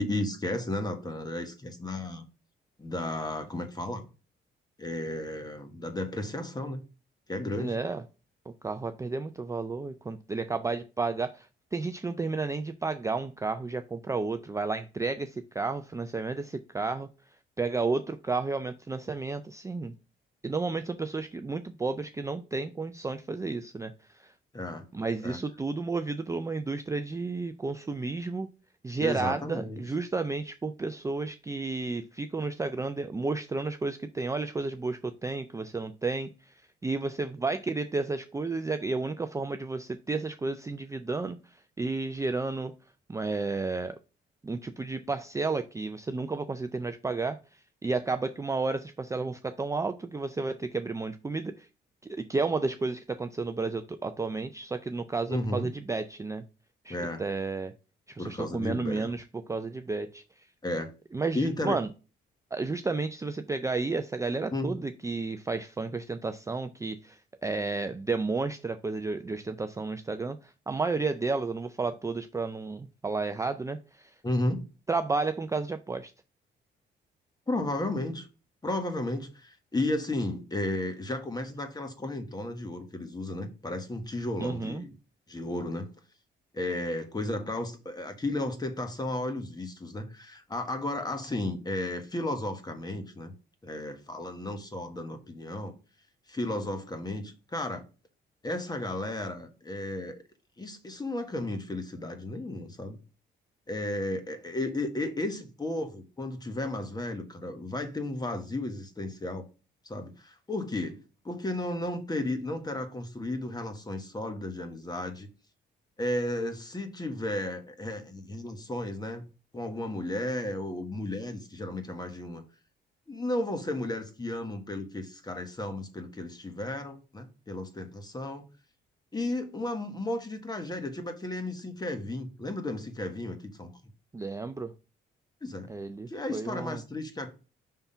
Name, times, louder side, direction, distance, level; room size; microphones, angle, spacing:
voice 1, 0.0-2.2 2.8-4.0 4.8-6.8 7.3-7.8 24.5-24.8 25.2-25.4 29.0-29.8 55.3-55.7 56.9-57.2 58.2-59.1 60.6-60.9 61.3-61.8 64.5-64.8 74.2-74.6 77.5-78.3 78.6-84.9 85.3-85.9 86.5-93.3 93.6-95.7 96.3-97.8 98.4-100.2 100.6-103.0 103.7-109.4 109.8-115.3 116.0-119.3 119.5-122.4 123.1-128.5 129.1-133.7 135.4-135.7 136.1-137.3, left 1 dB, 20° left, 1.3 m, -33 dB
voice 2, 7.6-8.0 8.5-17.1 17.6-19.9 20.4-24.3 24.9-28.5 28.8-42.7 43.1-44.0 44.4-51.7 52.0-56.4 56.8-57.7 58.1-60.5 61.1-61.9 62.5-74.2 74.9-76.1 84.4-84.8 134.1-134.7 135.7-136.8, right 3 dB, 15° right, 0.4 m, -32 dB
5.7 x 3.4 x 5.5 m
cardioid pair, 90°, 20 cm